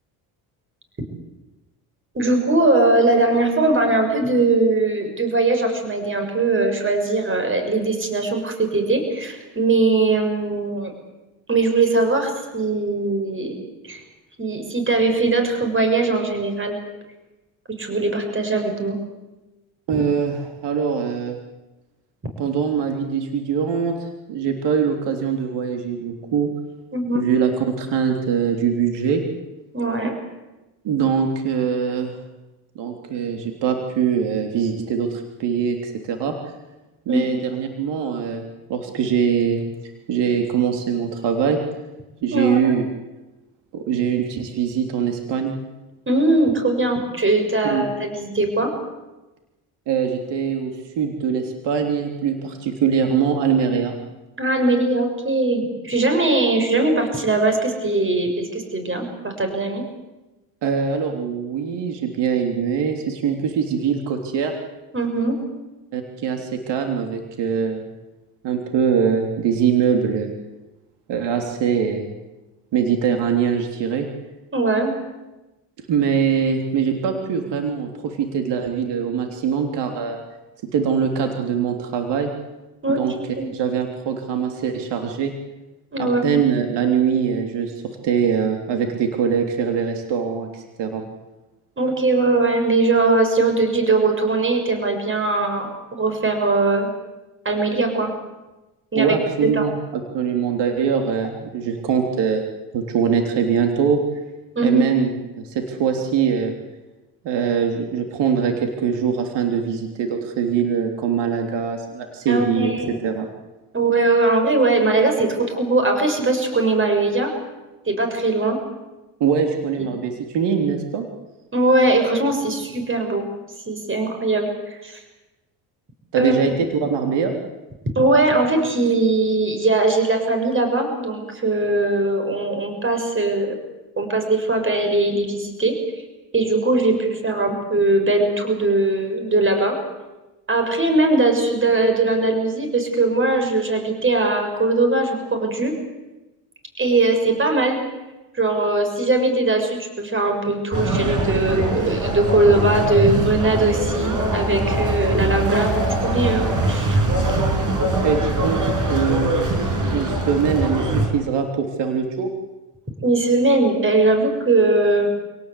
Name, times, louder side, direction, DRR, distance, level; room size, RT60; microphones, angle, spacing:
voice 1, 2.1-10.9 11.5-13.5 13.8-14.0 14.4-16.8 17.8-19.0 26.9-27.2 29.7-30.1 37.1-37.2 42.3-42.7 46.1-48.7 54.4-59.8 64.9-65.4 74.5-74.9 82.8-83.0 83.4-83.5 85.9-86.2 91.8-96.9 97.4-98.1 98.9-99.2 99.5-99.7 104.5-104.8 112.3-113.0 113.7-117.3 117.9-118.6 121.5-123.3 123.7-125.0 126.2-126.4 127.9-133.6 134.0-135.8 136.3-139.8 140.5-145.7 146.8-147.8 148.3-155.7 156.0-157.0 163.0-165.1, right 2 dB, 25° right, 5 dB, 6.8 m, -20 dB
voice 2, 19.9-21.4 22.4-26.5 27.1-29.2 30.8-32.1 32.7-36.3 37.0-38.4 38.7-41.6 42.2-42.8 43.7-45.5 47.7-47.8 49.9-53.9 60.6-64.5 65.9-67.8 68.4-70.3 71.1-72.1 72.7-74.1 75.9-80.2 80.7-82.3 82.9-83.1 83.5-85.3 86.0-87.7 88.0-91.0 99.0-102.5 102.7-104.0 104.6-105.1 105.4-106.5 107.2-112.7 113.0-113.3 119.2-121.1 126.1-127.3 158.0-159.4 159.9-162.3, right 7 dB, 65° right, 4 dB, 3.4 m, -22 dB
sound 1, 150.7-161.1, right 2 dB, 40° right, 6.4 m, -22 dB
28.0 x 18.0 x 8.4 m, 1.1 s
supercardioid pair, 70°, 46 cm